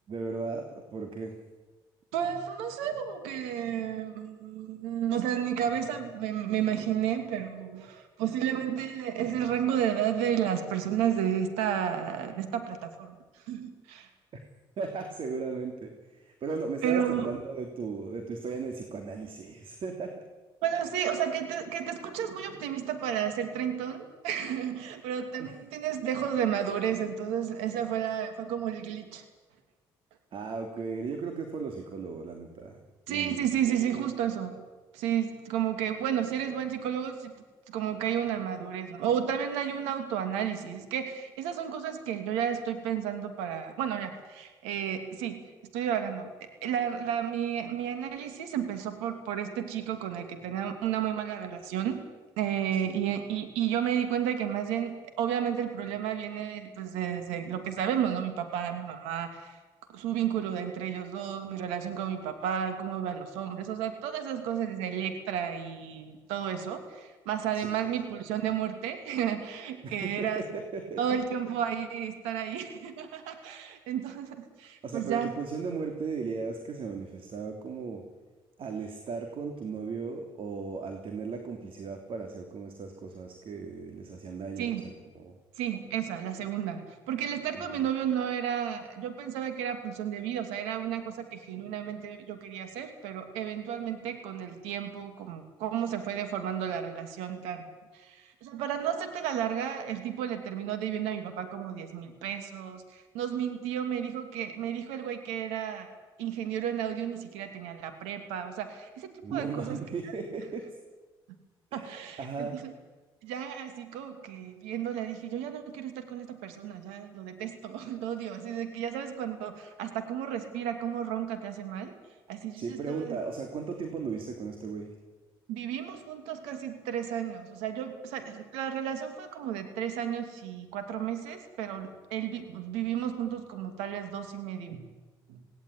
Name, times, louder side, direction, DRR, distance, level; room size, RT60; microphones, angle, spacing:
voice 1, 0.1-1.4 14.8-20.1 25.4-25.5 30.3-32.8 33.1-33.5 67.5-67.7 69.8-71.0 74.8-78.0 78.6-85.4 87.5-87.9 109.2-110.7 111.7-112.6 122.6-124.9, right 5 dB, 60° right, 4 dB, 2.9 m, -36 dB
voice 2, 2.1-14.1 16.8-17.3 20.6-29.2 33.1-34.6 34.9-37.3 37.7-46.3 46.6-52.0 52.4-59.6 59.9-70.4 71.0-75.3 84.6-84.8 85.6-97.7 97.9-110.1 111.7-112.7 113.2-122.0 122.3-123.2 125.5-134.8 135.3-135.4, right 9 dB, 90° right, 7 dB, 2.8 m, -32 dB
19.0 x 18.0 x 9.9 m, 1.3 s
supercardioid pair, 65°, 10 cm